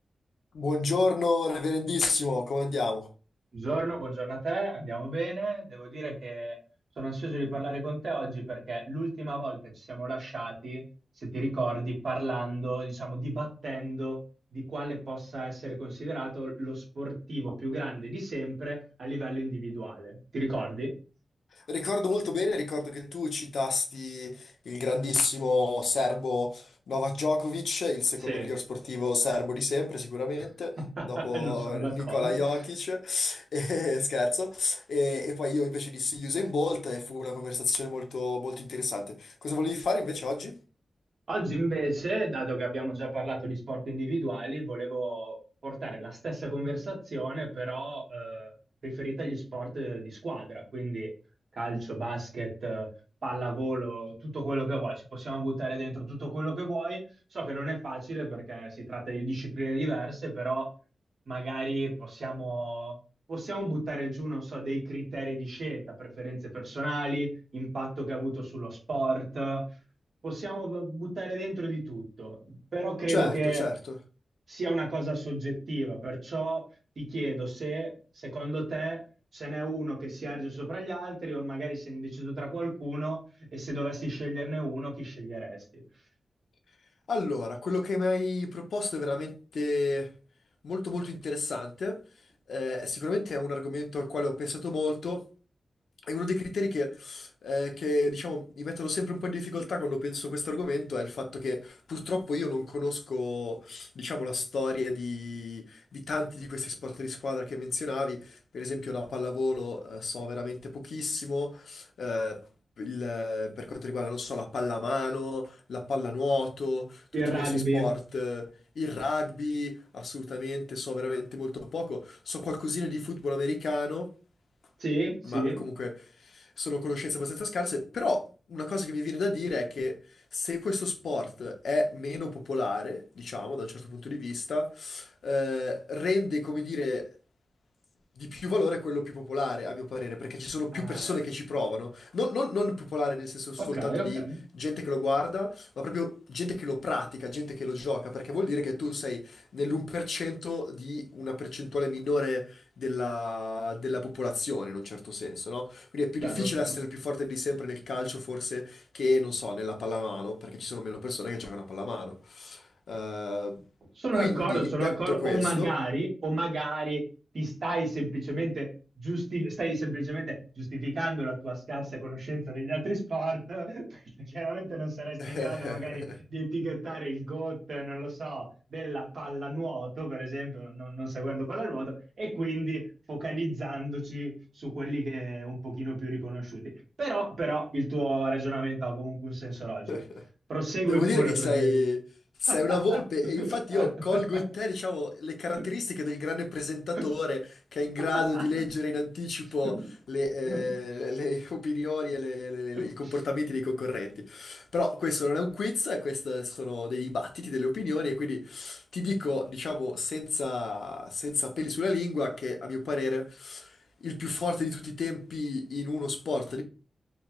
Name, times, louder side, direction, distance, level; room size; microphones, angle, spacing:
voice 1, 0.5-3.1 21.6-30.8 31.1-40.6 73.1-73.7 87.1-90.1 90.6-92.0 92.5-95.2 96.1-112.4 112.8-117.0 117.3-118.5 118.8-124.1 125.3-125.9 126.2-130.0 130.3-137.1 138.2-144.2 144.5-163.6 164.2-165.7 175.2-176.1 189.9-190.0 190.8-192.0 192.4-199.7 200.1-216.6, left 3 dB, 85° left, 0.6 m, -31 dB
voice 2, 3.5-6.6 7.0-10.8 11.2-14.2 14.5-20.9 28.2-28.5 30.8-32.3 41.3-45.4 45.6-48.5 48.8-51.1 51.5-52.9 53.2-57.0 57.3-60.7 61.3-62.9 63.3-69.6 70.2-73.7 74.5-76.6 76.9-79.0 79.3-83.2 83.5-85.8 117.1-117.9 124.8-125.6 140.7-141.2 143.6-144.4 156.2-156.8 164.0-167.1 167.3-186.7 187.0-190.0 190.5-191.9 192.5-193.0 193.3-194.4 195.5-195.6 196.9-197.0 198.3-198.4 199.6-199.8 200.4-200.7 202.7-203.1, right 2 dB, 60° right, 1.4 m, -33 dB
3.1 x 2.3 x 3.0 m
wide cardioid pair, 130°, 0 cm